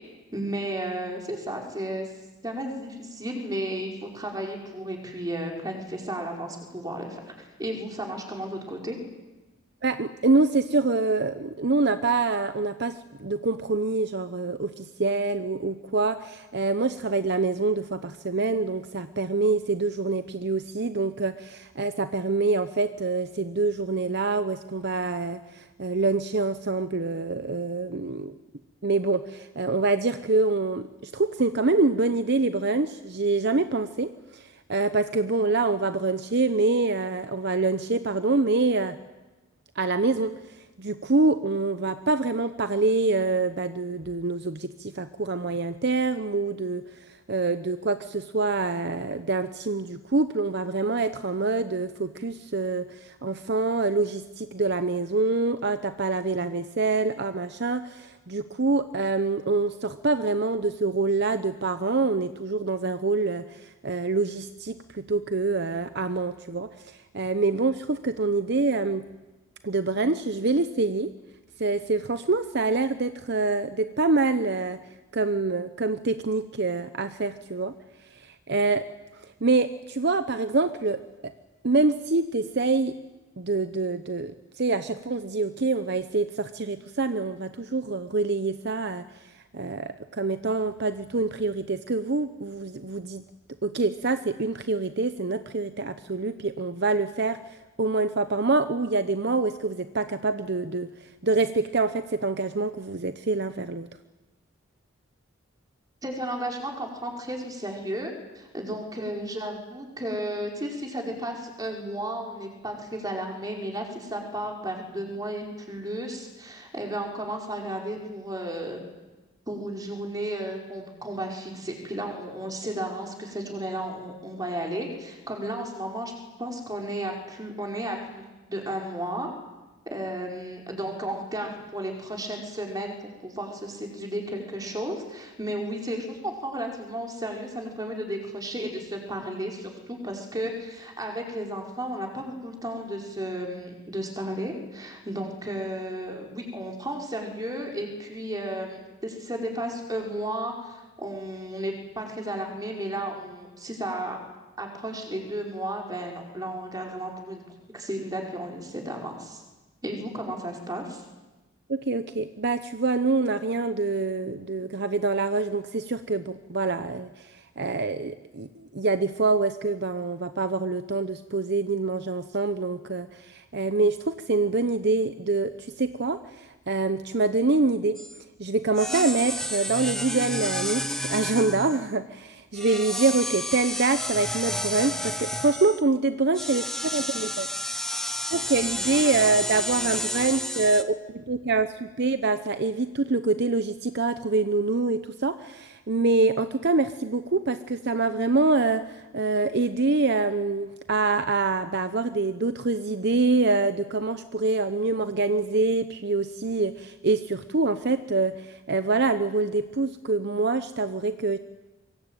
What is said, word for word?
Mais heu, c'est ça, c'est ça reste difficile, mais il faut travailler pour et puis, heu, planifier ça à l'avance pour pouvoir le faire. Et vous, ça marche comment de votre côté? Bah, nous, c'est sûr, euh, nous, on n'a pas, on n'a pas de compromis, genre euh, officiel ou, ou quoi. Euh, moi, je travaille de la maison deux fois par semaine, donc ça permet ces deux journées, puis lui aussi, donc euh, euh, ça permet en fait euh, ces deux journées-là où est-ce qu'on va euh, euh, luncher ensemble. euh, mais bon, euh, on va dire que on- je trouve que c'est quand même une bonne idée les brunchs. J'y ai jamais pensé. Euh, parce que bon, là, on va bruncher, mais euh, on va luncher, pardon, mais euh, à la maison. Du coup, on va pas vraiment parler euh, bah, de, de nos objectifs à court, à moyen terme ou de, euh, de quoi que ce soit euh, d'intime du couple. On va vraiment être en mode euh, focus euh, enfant, euh, logistique de la maison. Ah, t'as pas lavé la vaisselle, ah, machin. Du coup, euh, on ne sort pas vraiment de ce rôle-là de parent. On est toujours dans un rôle euh, logistique plutôt que euh, amant, tu vois. Euh, mais bon, je trouve que ton idée euh, de brunch, je vais l'essayer. C'est, c'est- franchement, ça a l'air d'être euh, d'être pas mal euh, comme, comme technique euh, à faire, tu vois. Euh, mais tu vois, par exemple, euh, même si tu essayes de, de, de- tu sais, à chaque fois on se dit, ok, on va essayer de sortir et tout ça, mais on va toujours euh, relayer ça euh, euh, comme étant pas du tout une priorité. Est-ce que vous, vous vous dites, ok, ça c'est une priorité, c'est notre priorité absolue, puis on va le faire au moins une fois par mois, ou il y a des mois où est-ce que vous n'êtes pas capable de, de, de respecter en fait cet engagement que vous vous êtes fait l'un vers l'autre? C'est un engagement qu'on prend très au sérieux. Donc, euh, j'avoue que, tu sais, si ça dépasse un mois, on n'est pas très alarmé. Mais là, si ça part vers deux mois et plus, eh bien, on commence à regarder pour, euh, pour une journée euh, qu'on qu'on va fixer. Puis là, on, on sait d'avance que cette journée-là, on, on va y aller. Comme là, en ce moment, je pense qu'on est à plus, on est à plus de un mois. Euh, donc, on regarde pour les prochaines semaines pour pouvoir se céduler quelque chose. Mais oui, c'est des choses qu'on prend relativement au sérieux. Ça nous permet de décrocher et de se parler surtout parce que avec les enfants, on n'a pas beaucoup le temps de se, de se parler. Donc, euh, oui, on prend au sérieux et puis euh, si ça dépasse un mois, on n'est pas très alarmé. Mais là, on- si ça approche les deux mois, ben non, là, on regarde vraiment pour une, c'est une date et on le sait d'avance. Et vous, comment ça se passe? Ok, ok. Bah, tu vois, nous, on n'a rien de, de gravé dans la roche, donc c'est sûr que, bon, voilà, euh, euh, il y a des fois où est-ce que, ben, on va pas avoir le temps de se poser ni de manger ensemble, donc, euh, euh, mais je trouve que c'est une bonne idée de, tu sais quoi, Euh, tu m'as donné une idée. Je vais commencer à mettre dans le Google Meet agenda. Je vais lui dire, ok, telle date, ça va être notre brunch, parce que franchement, ton idée de brunch, elle est super intéressante. Je pense que l'idée euh, d'avoir un brunch euh, plutôt qu'un souper, bah, ça évite tout le côté logistique, à trouver une nounou et tout ça. Mais en tout cas, merci beaucoup parce que ça m'a vraiment euh, euh, aidé euh, à, à, bah, avoir des, d'autres idées euh, de comment je pourrais euh, mieux m'organiser, puis aussi et surtout en fait, euh, euh, voilà, le rôle d'épouse que moi, je t'avouerai que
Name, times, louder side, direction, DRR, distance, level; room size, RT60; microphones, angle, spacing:
voice 1, 0.3-2.1 2.4-7.2 7.6-9.0 106.0-118.8 119.5-126.1 126.4-128.2 128.5-129.3 129.9-154.2 154.6-157.4 157.7-159.4 159.8-161.0, right 1 dB, 20° right, 1 dB, 5.1 m, -33 dB
voice 2, 9.8-28.3 28.8-39.0 39.8-69.0 69.6-71.1 71.6-74.8 75.1-77.7 78.1-78.9 79.4-81.3 81.6-83.0 83.4-93.2 93.6-103.9 161.7-178.0 178.4-187.5 188.3-211.4, right 3 dB, 55° right, 11 dB, 0.8 m, -25 dB
sound 1, 178.0-178.2 178.8-181.9 182.5-185.8 186.3-190.8, left 1 dB, 5° left, 1.0 m, -31 dB
25.5 x 23.5 x 9.1 m, 1.1 s
head